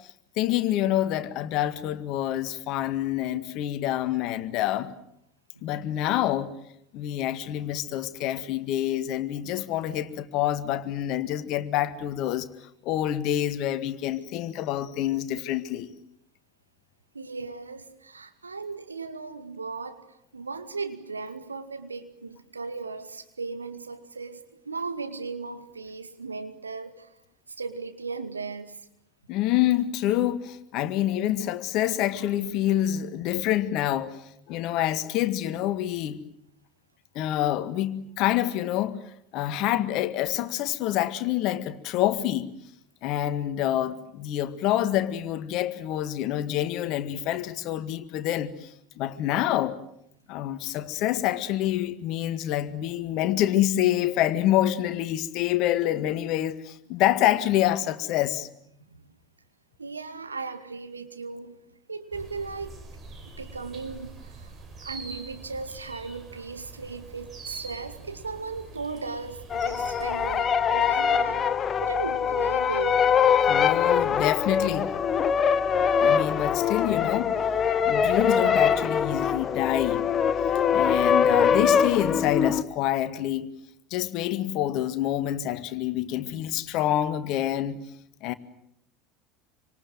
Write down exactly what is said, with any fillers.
thinking, you know, that adulthood was fun and freedom and uh, but now we actually miss those carefree days and we just want to hit the pause button and just get back to those old days where we can think about things differently. Yes, and you know what? Once we dreamt for a big careers, fame and success. Now we dream of peace, mental stability and rest. Mm, true. I mean, even success actually feels different now. You know, as kids, you know, we uh, we kind of you know uh, had a, a success was actually like a trophy, and uh, the applause that we would get was you know genuine and we felt it so deep within. But now uh, success actually means like being mentally safe and emotionally stable in many ways. That's actually our success. Yeah, I agree with you. It will be like becoming, and will be just having a peace free with stress. It's someone who does just have and going on. Oh, definitely. I mean, but still, you know, dreams don't actually easily die, and uh, they stay inside us quietly, just waiting for those moments. Actually, we can feel strong again, and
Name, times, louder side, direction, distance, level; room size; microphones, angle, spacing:
voice 1, 0.4-4.9 5.6-6.5 6.9-12.5 12.8-15.9 29.3-34.2 34.5-36.2 37.2-39.0 39.3-42.5 43.0-48.7 49.0-49.8 50.3-58.5 73.5-74.9 76.0-77.4 77.8-80.1 80.7-83.5 83.9-87.8 88.2-88.3, left 12 dB, 50° left, 1.8 m, -27 dB
voice 2, 17.1-20.0 20.3-27.1 27.6-28.8 58.9-59.1 59.8-61.6 61.9-62.7 63.4-64.5 64.8-71.5 71.8-73.0, right 4 dB, 80° right, 2.3 m, -36 dB
sound 1, 62.1-70.4, right 3 dB, 35° right, 5.5 m, -44 dB
sound 2, 69.5-82.6, left 7 dB, 30° left, 1.3 m, -23 dB
27.0 x 26.0 x 7.8 m
figure-of-eight pair, 70°, 0 cm